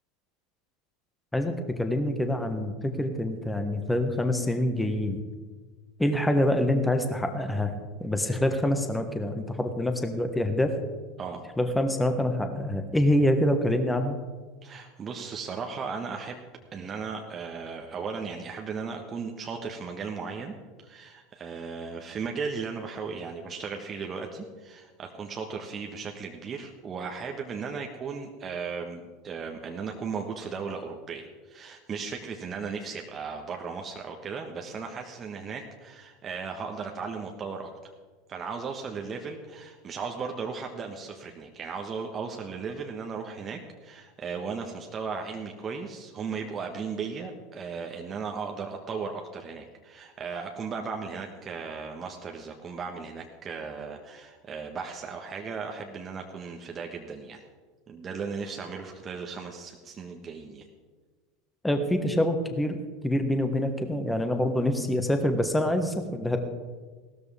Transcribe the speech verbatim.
عايزك تكلمني كده عن فكرة انت يعني خلال الخمس سنين الجايين، ايه الحاجة بقى اللي انت عايز تحققها؟ بس خلال خمس سنوات كده انت حاطط لنفسك دلوقتي اهداف اه خلال خمس سنوات انا هحققها، ايه هي كده وكلمني عنها. بص، الصراحة أنا أحب إن أنا آه، أولا يعني أحب إن أنا أكون شاطر في مجال معين. آه، في مجالي اللي أنا بحاول يعني بشتغل فيه دلوقتي، أكون شاطر فيه بشكل كبير. وحابب إن أنا يكون آم، آم، إن أنا أكون موجود في دولة أوروبية. مش فكرة إن أنا نفسي أبقى بره مصر أو كده، بس أنا حاسس إن هناك آه، هقدر أتعلم وأتطور أكتر. فأنا عاوز أوصل للليفل، مش عاوز برضه أروح أبدأ من الصفر هناك. يعني عاوز أو- أوصل للليفل إن أنا أروح هناك آه، وأنا في مستوى علمي كويس، هم يبقوا قابلين بيا آه، إن أنا أقدر أتطور أكتر هناك. آه، أكون بقى بعمل هناك آه، ماسترز، أكون بعمل هناك آه، آه، بحث أو حاجة. أحب إن أنا أكون في ده جدا يعني. ده اللي أنا نفسي أعمله في خلال الخمس ست سنين الجايين يعني. آه، في تشابه كبير كبير بيني وبينك كده، يعني انا برضو نفسي اسافر، بس انا عايز اسافر ده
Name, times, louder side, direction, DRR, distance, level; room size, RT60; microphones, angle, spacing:
voice 1, 1.3-5.2 6.0-7.7 8.0-10.7 11.6-14.2 61.6-66.4, left 1 dB, 10° left, 6 dB, 1.6 m, -26 dB
voice 2, 14.6-16.4 16.7-37.9 38.3-57.4 57.9-60.7, right 5 dB, 30° right, 2 dB, 1.3 m, -36 dB
16.5 x 13.0 x 3.6 m, 1.4 s
hypercardioid pair, 80°, 0 cm